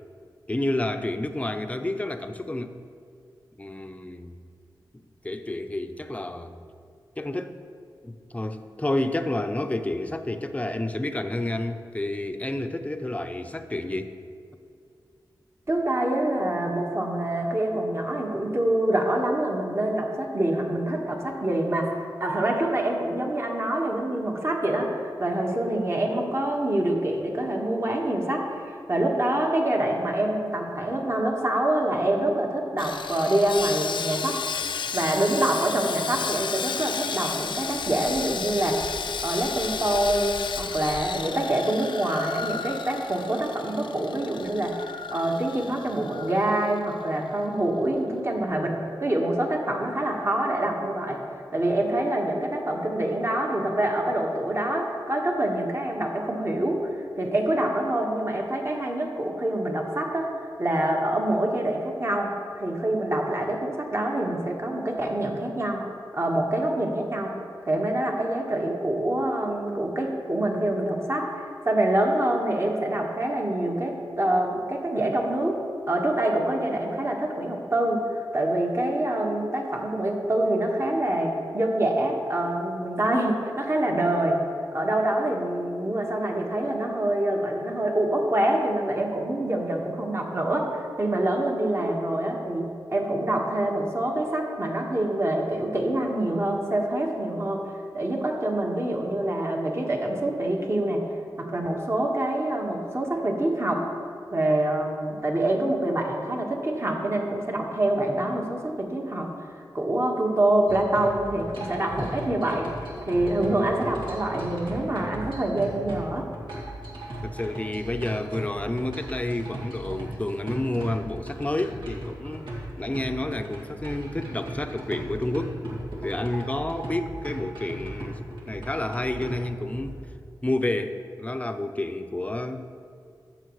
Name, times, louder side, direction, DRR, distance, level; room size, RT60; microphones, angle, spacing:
voice 1, 0.5-2.7 3.6-4.4 4.9-6.5 7.2-7.5 8.0-14.1 112.0-112.1 117.2-122.5 122.8-125.6 126.0-128.2 128.5-130.0 130.4-132.7, left 1 dB, 15° left, 7 dB, 0.6 m, -30 dB
voice 2, 15.7-34.4 34.9-51.2 51.5-60.3 60.6-65.8 66.1-75.6 75.9-78.0 78.3-84.4 84.7-101.0 101.4-103.9 104.3-109.3 109.7-116.3, right 1 dB, 35° right, 0 dB, 1.5 m, -26 dB
Sawing, 32.8-47.0 47.3-47.5 47.9-48.1, left 6 dB, 75° left, 0.4 m, -33 dB
sound 1, 110.7-130.0, right 1 dB, 80° right, 2.1 m, -37 dB
13.5 x 7.3 x 3.2 m, 2.4 s
cardioid pair, 65°, 8 cm